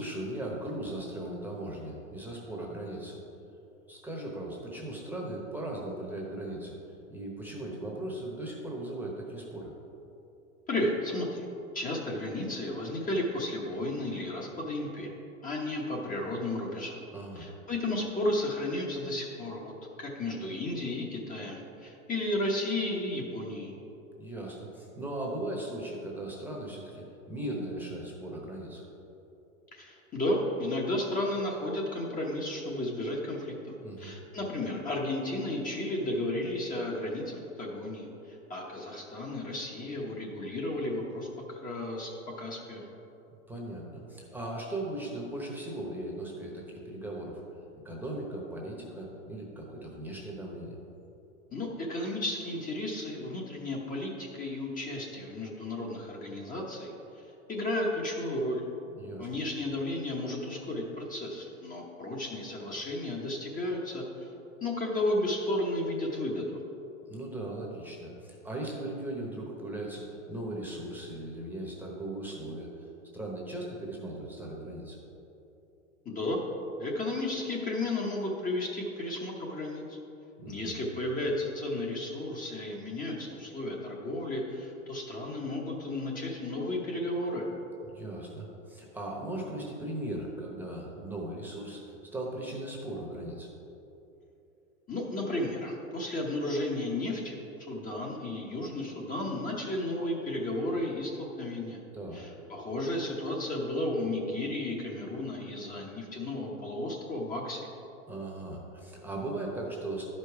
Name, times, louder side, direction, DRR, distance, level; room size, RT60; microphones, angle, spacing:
voice 1, 0.0-3.2 3.9-6.7 7.1-9.7 17.1-17.5 24.2-28.8 33.8-34.1 43.5-47.4 47.8-50.8 58.9-59.3 67.1-72.9 73.1-75.0 80.4-80.7 87.9-93.5 101.9-102.2 108.1-110.1, right 1 dB, 5° right, -3 dB, 1.0 m, -38 dB
voice 2, 10.7-11.5 11.7-15.1 15.4-17.0 17.3-19.7 20.0-23.7 29.7-33.6 34.0-42.1 42.4-42.8 51.5-58.6 59.2-64.3 64.6-66.6 76.0-76.4 76.8-80.0 80.5-87.5 94.9-101.1 101.4-101.8 102.1-107.6, left 1 dB, 20° left, -2 dB, 1.0 m, -33 dB
11.0 x 5.3 x 4.7 m, 3.0 s
hypercardioid pair, 125°, 41 cm